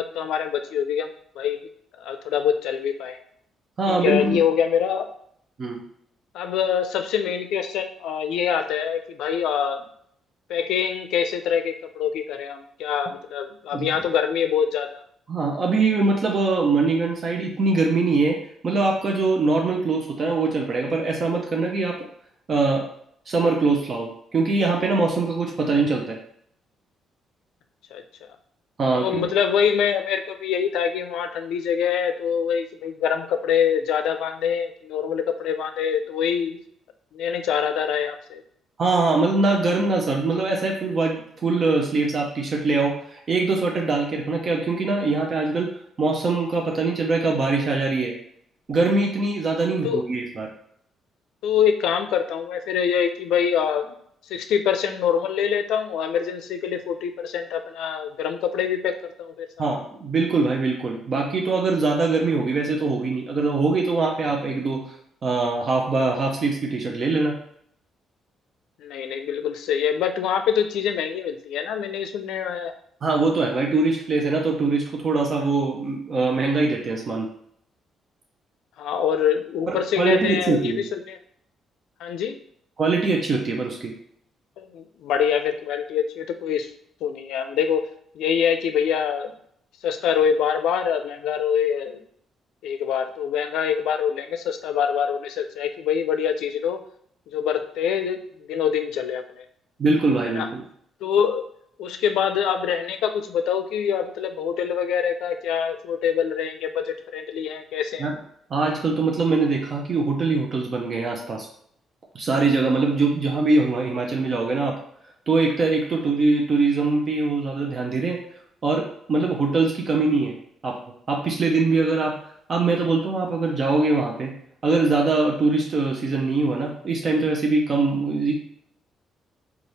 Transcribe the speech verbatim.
तो हमारे में बची होगी कि भाई थोड़ा बहुत चल भी पाए। हाँ ये हो गया मेरा। अब सबसे मेन क्वेश्चन ये आता है कि भाई पैकिंग कैसे तरह के कपड़ों की करें हम, क्या मतलब अब यहाँ तो गर्मी है बहुत ज़्यादा। हाँ अभी मतलब मणिगढ़ साइड इतनी गर्मी नहीं है, मतलब आपका जो नॉर्मल क्लोथ्स होता है वो चल पड़ेगा, पर ऐसा मत करना कि आप समर क्लोथ्स लाओ, क्योंकि यहाँ पे ना मौसम का कुछ पता नहीं चलता है। अच्छा अच्छा। हाँ तो मतलब वही मैं मेरे को भी यही था कि वहाँ ठंडी जगह है तो वही भाई गर्म कपड़े ज़्यादा बांधे, नॉर्मल कपड़े बांधे, तो वही लेने चाह रहा था राय आपसे। हाँ हाँ मतलब ना गर्म ना सर्द, मतलब ऐसा है फुल फुल स्लीव्स आप टी शर्ट ले आओ, एक दो स्वेटर डाल के रखना, क्या क्योंकि ना यहाँ पे आजकल मौसम का पता नहीं चल रहा है कब बारिश आ जा रही है, गर्मी इतनी ज़्यादा नहीं तो होगी इस बार। तो एक काम करता हूँ मैं फिर ये कि भाई सिक्सटी परसेंट नॉर्मल ले लेता हूँ, इमरजेंसी के लिए फोर्टी परसेंट अपना गर्म कपड़े भी पैक करता हूँ फिर साथ। हाँ बिल्कुल भाई बिल्कुल, बाकी तो अगर ज़्यादा गर्मी होगी, वैसे तो होगी नहीं, अगर होगी तो वहाँ पे आप एक दो हाफ हाफ स्लीव्स की टी शर्ट ले लेना। नहीं नहीं बिल्कुल सही है, बट वहाँ पे तो चीज़ें महंगी मिलती है ना, मैंने सुनने में। हाँ वो तो है भाई, टूरिस्ट प्लेस है ना, तो टूरिस्ट को थोड़ा सा वो अ, महंगा ही देते हैं सामान, हाँ और पर ऊपर से कहते क्वालिटी अच्छी हैं ये होती भी है, सुनने। हाँ जी। क्वालिटी अच्छी होती है पर उसकी। बढ़िया, फिर क्वालिटी अच्छी है तो कोई इशू नहीं है। हम देखो यही है कि भैया सस्ता रोए बार बार, महंगा रोए एक बार, तो महंगा एक बार रो लेंगे, सस्ता बार बार होने से अच्छा है कि भाई बढ़िया चीज लो जो बरते दिनों दिन चले अपने, बिल्कुल भाई है ना। बिल्कुल। तो उसके बाद आप रहने का कुछ बताओ कि आप मतलब होटल वगैरह का क्या अफोर्डेबल रहेंगे, बजट फ्रेंडली हैं, कैसे हैं? यार आजकल तो मतलब मैंने देखा कि होटल ही होटल्स बन गए हैं आसपास सारी जगह, मतलब जो जहाँ भी हिमा- हिमाचल में जाओगे ना आप, तो एक तो एक तो टूरि, टूरिज्म पे वो ज़्यादा ध्यान दे रहे हैं, और मतलब होटल्स की कमी नहीं है आपको। आप पिछले दिन भी अगर आप अब मैं तो बोलता हूँ आप अगर जाओगे वहाँ पे, अगर ज़्यादा टूरिस्ट सीजन नहीं हुआ ना इस टाइम, तो वैसे भी कम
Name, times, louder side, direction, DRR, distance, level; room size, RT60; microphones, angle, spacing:
voice 1, 0.0-1.6 2.0-3.2 3.9-5.0 6.3-9.8 10.5-15.0 27.9-28.0 28.9-36.6 37.1-38.4 49.8-50.0 51.4-53.9 54.3-59.7 68.8-72.7 78.8-81.1 82.0-82.3 84.6-86.7 87.0-87.8 88.2-89.3 89.8-92.0 92.6-96.8 97.3-99.4 100.3-100.5 101.0-101.4 101.8-108.1, left 8 dB, 85° left, 8 dB, 0.4 m, -25 dB
voice 2, 3.8-4.4 5.6-5.8 13.7-13.9 15.3-18.4 18.6-22.0 22.5-22.8 23.3-26.2 28.8-29.3 38.8-45.7 46.0-48.1 48.7-50.5 59.6-64.8 65.2-67.3 73.0-77.3 79.7-80.8 82.8-83.9 99.8-100.6 108.0-108.2 108.5-111.5 112.1-114.8 115.3-118.2 118.6-120.3 120.6-120.8 121.1-122.1 122.5-124.3 124.6-128.4, right 3 dB, 45° right, 0 dB, 0.6 m, -22 dB
3.2 x 2.4 x 4.0 m, 0.68 s
cardioid pair, 90°, 0 cm